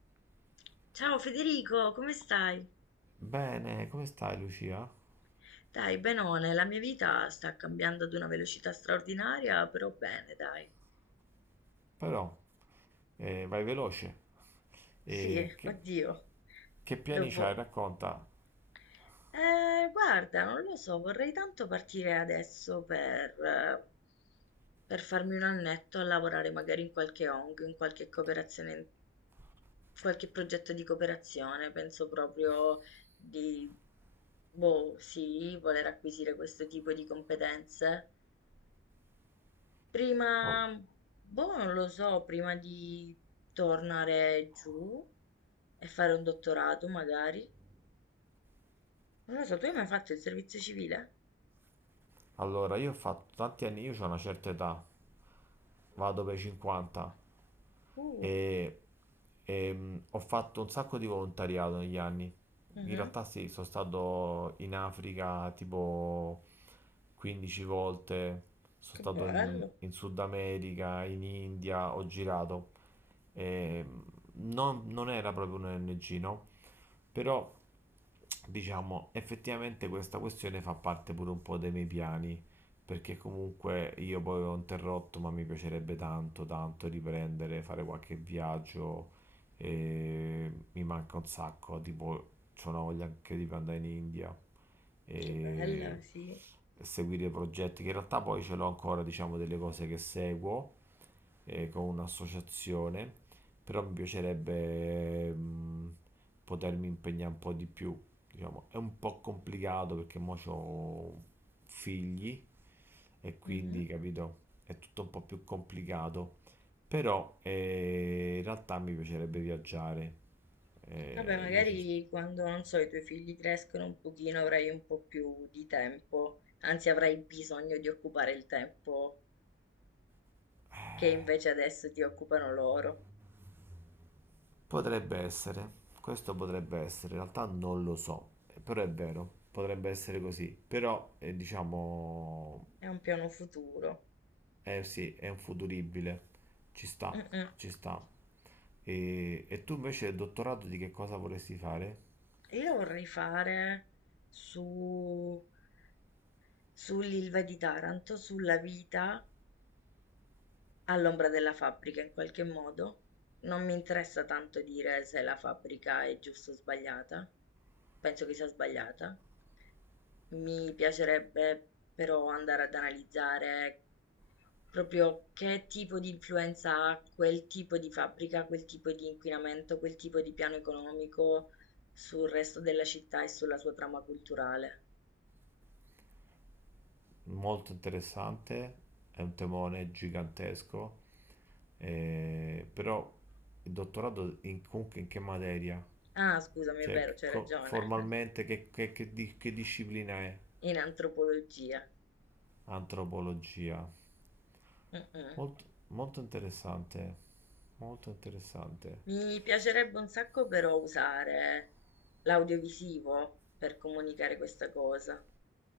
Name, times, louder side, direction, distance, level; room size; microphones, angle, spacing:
voice 1, 0.9-2.7 5.4-10.7 15.1-16.2 16.5-16.7 17.1-17.5 19.3-23.8 24.9-28.8 30.0-33.7 34.5-38.0 39.9-40.8 41.3-43.1 43.6-45.0 45.8-47.5 49.3-51.1 58.0-58.3 62.8-63.1 68.9-69.7 95.3-96.4 113.5-113.8 121.2-126.3 126.6-129.1 131.0-133.0 142.8-144.0 147.1-147.5 152.5-153.8 154.4-155.4 156.8-159.2 160.9-162.9 163.4-167.3 168.0-169.2 170.3-171.6 172.0-173.7 174.7-181.4 182.0-184.8 196.2-197.8 200.6-201.9 204.9-205.4 209.1-211.6 212.3-213.3 213.6-215.2, left 7 dB, 90° left, 0.4 m, -34 dB
voice 2, 3.2-5.0 12.0-12.4 12.7-12.9 13.2-15.8 16.9-18.3 19.0-19.3 29.4-29.5 40.4-40.6 52.4-54.9 55.3-55.4 55.9-57.2 58.2-58.8 59.5-62.3 62.7-66.8 67.2-68.4 68.8-72.9 73.3-77.6 78.3-92.3 92.6-94.4 95.1-100.7 101.0-101.1 101.5-103.4 103.7-106.0 106.5-108.0 108.3-111.3 111.7-112.5 112.8-114.4 114.7-116.6 116.9-120.2 120.8-121.7 130.7-131.2 133.4-133.9 134.7-142.7 144.6-146.3 146.7-147.2 147.6-148.1 148.5-152.0 187.3-188.8 189.1-191.3 191.8-193.2 193.7-195.9 196.8-197.0 197.3-200.4 202.7-204.0 204.6-204.7 205.4-207.2 207.8-209.0, right 1 dB, 10° right, 0.3 m, -39 dB
7.7 x 4.9 x 3.2 m
head